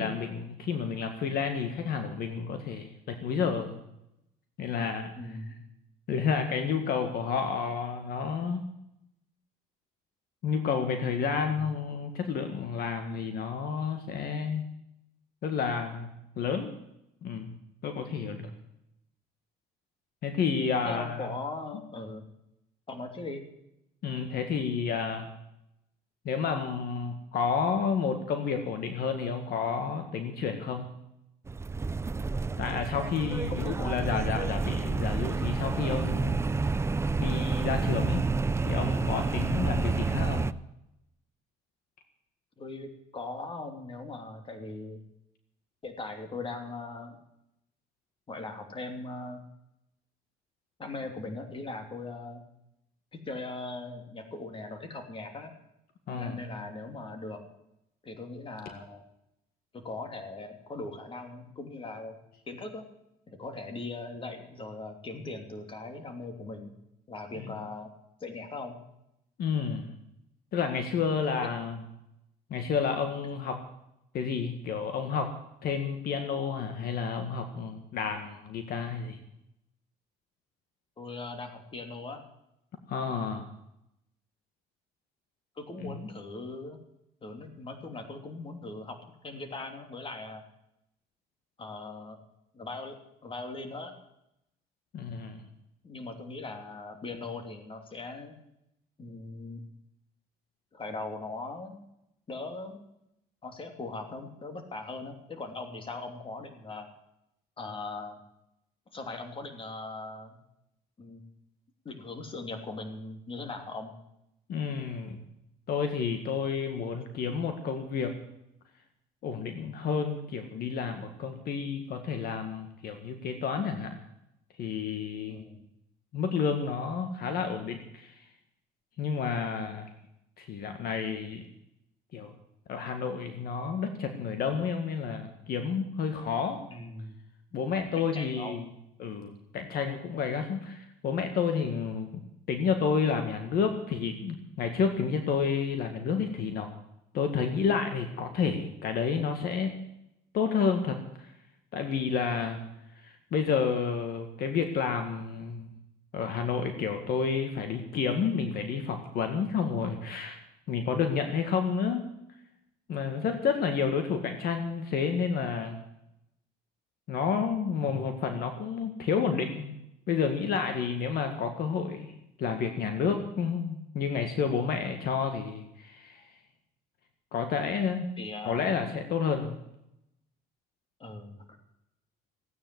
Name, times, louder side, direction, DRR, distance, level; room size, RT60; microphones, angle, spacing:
voice 1, 0.0-3.8 4.6-5.1 6.1-8.6 10.4-14.6 15.4-16.1 16.4-16.7 17.2-17.5 17.8-18.5 20.2-21.3 24.0-25.3 26.3-30.9 32.6-36.4 36.7-36.8 37.2-38.2 38.6-40.5 56.1-56.4 67.3-67.5 69.4-69.9 70.5-71.8 72.5-73.6 74.1-75.3 75.6-79.2 82.9-83.5 85.8-85.9 94.9-95.5 114.5-115.2 115.7-118.1 119.2-124.0 124.6-125.4 126.1-128.1 129.0-129.9 130.4-131.4 132.1-132.3 132.7-136.6 137.5-138.7 139.0-142.1 142.5-146.7 147.1-149.7 150.3-151.3 151.7-152.6 153.0-155.7 156.1-160.4 160.7-162.0 162.9-165.8 167.1-169.7 170.1-172.1 172.4-176.2 177.3-178.1 178.5-179.6, left 6 dB, 65° left, 6 dB, 1.9 m, -30 dB
voice 2, 5.2-5.6 11.4-11.6 18.2-18.5 20.8-22.3 22.9-23.4 33.5-34.2 42.6-45.0 45.8-47.2 48.3-49.4 50.8-52.4 53.1-55.5 56.1-57.4 58.0-59.0 59.7-62.2 62.5-62.9 63.3-66.7 67.1-67.9 68.2-68.8 81.0-82.2 85.6-86.8 87.2-90.4 91.6-92.2 92.5-93.9 95.8-98.3 99.0-99.6 100.7-101.8 102.3-102.8 103.4-106.9 107.6-108.2 108.9-110.4 111.0-111.2 111.8-113.9 125.3-125.7 136.7-137.2 137.5-137.6 138.0-138.6 167.8-168.1 178.2-178.8 181.0-181.4, left 3 dB, 30° left, 5 dB, 3.0 m, -40 dB
sound 1, 31.5-40.5, right 4 dB, 15° right, 0.5 m, -29 dB
16.5 x 9.4 x 7.8 m, 0.81 s
cardioid pair, 110°, 17 cm